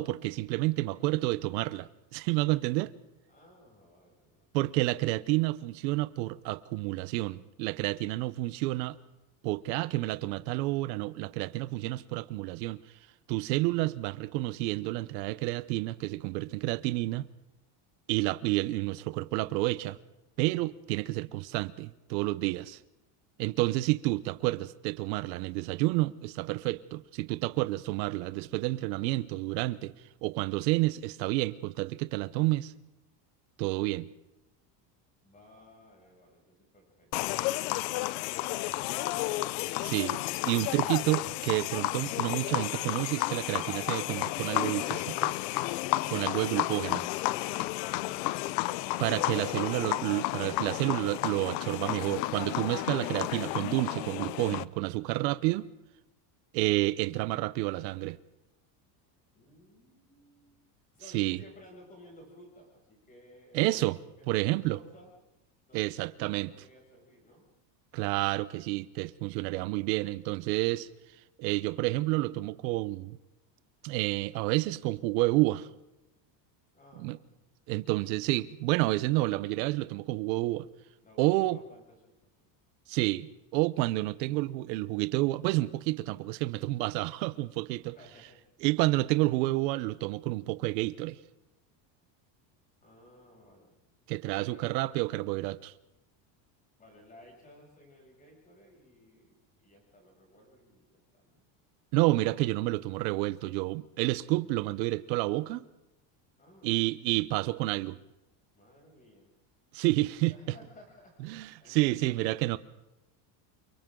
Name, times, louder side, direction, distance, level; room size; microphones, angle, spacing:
voice 1, 0.0-2.9 4.5-9.0 9.4-12.8 13.3-17.3 18.1-20.0 20.4-22.8 23.4-29.9 30.2-32.7 33.6-34.1 39.8-45.3 46.1-47.1 49.0-55.7 56.5-58.2 61.1-61.4 63.5-64.0 64.3-64.8 65.7-66.5 67.9-70.9 71.4-73.2 73.8-75.7 77.0-77.2 77.7-80.7 81.2-81.6 82.9-88.0 88.6-91.2 94.1-95.7 101.9-105.6 106.6-108.0 109.7-110.4 111.3-112.6, right 19 dB, 85° right, 1.0 m, -29 dB
voice 2, 3.3-4.6 35.2-39.3 59.3-63.7 64.2-65.1 65.7-65.9 66.5-67.5 76.7-77.5 81.0-82.3 87.9-88.4 92.8-93.8 94.3-95.0 96.8-101.4 106.3-106.7 108.5-109.3 110.3-111.2 111.6-112.0, equal, 15° left, 7.1 m, -56 dB
sound 1, 37.1-54.6, left 18 dB, 85° left, 0.8 m, -32 dB
29.0 x 24.0 x 3.9 m
cardioid pair, 170°, 50 cm